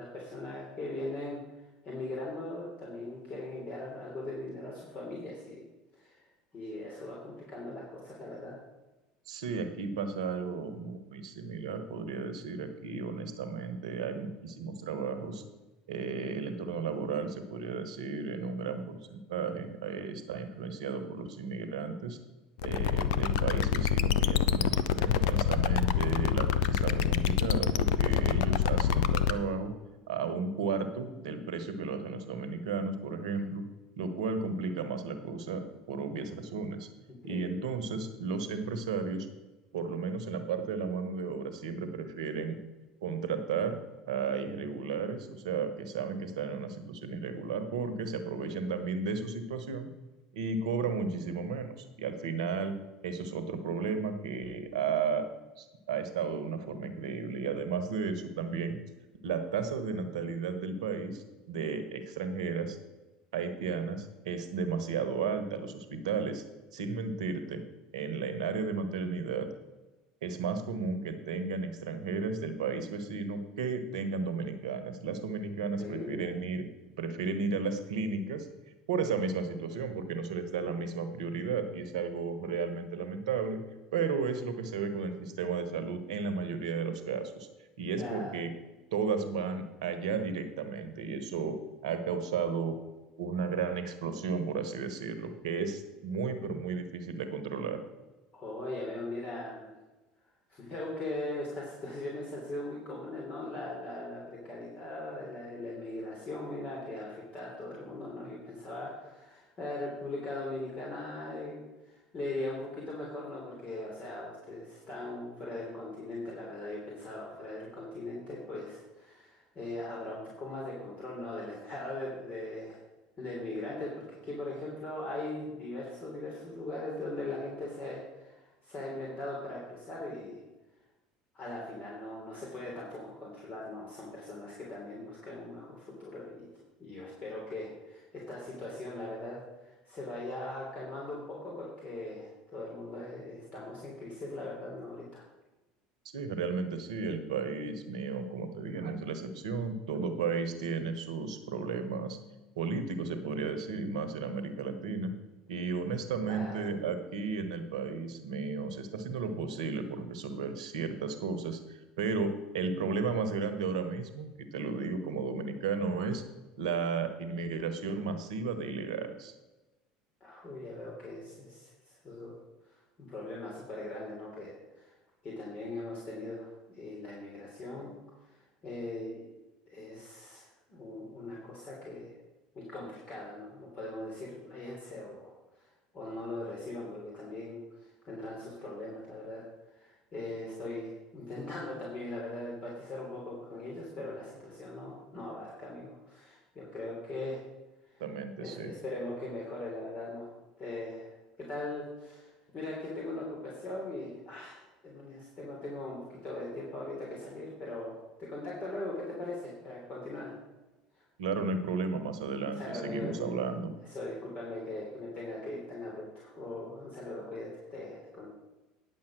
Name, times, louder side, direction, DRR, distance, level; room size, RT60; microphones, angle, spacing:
voice 1, 0.0-5.6 5.9-6.3 6.5-8.6 25.9-26.2 37.1-37.5 75.8-76.3 88.0-88.3 98.3-99.7 100.5-122.8 123.2-130.4 131.3-136.5 136.8-145.2 152.2-152.4 156.2-156.6 170.2-172.4 172.7-174.9 175.2-178.0 178.3-179.2 179.7-182.1 182.6-189.4 189.7-197.4 197.9-198.0 198.4-200.3 200.6-201.1 201.5-210.3 212.6-213.4 213.8-218.3, left 2 dB, 40° left, -3 dB, 3.3 m, -40 dB
voice 2, 9.3-15.4 15.9-22.2 22.6-29.7 30.1-33.6 34.0-36.9 37.2-39.3 39.7-42.6 43.0-43.8 44.1-49.9 50.3-52.8 53.0-55.3 55.6-58.8 59.2-62.8 63.3-66.4 66.7-67.6 67.9-69.5 70.2-76.7 77.0-78.5 78.9-83.6 83.9-87.5 87.8-88.5 88.9-91.6 91.8-92.8 93.2-97.8 146.0-152.2 152.6-155.1 155.5-166.2 166.6-169.3 198.0-198.7 211.2-213.7, right 5 dB, 80° right, 9 dB, 1.2 m, -34 dB
sound 1, 22.6-29.3, left 10 dB, 70° left, 0.5 m, -26 dB
10.0 x 7.2 x 6.1 m, 1.1 s
hypercardioid pair, 75°, 4 cm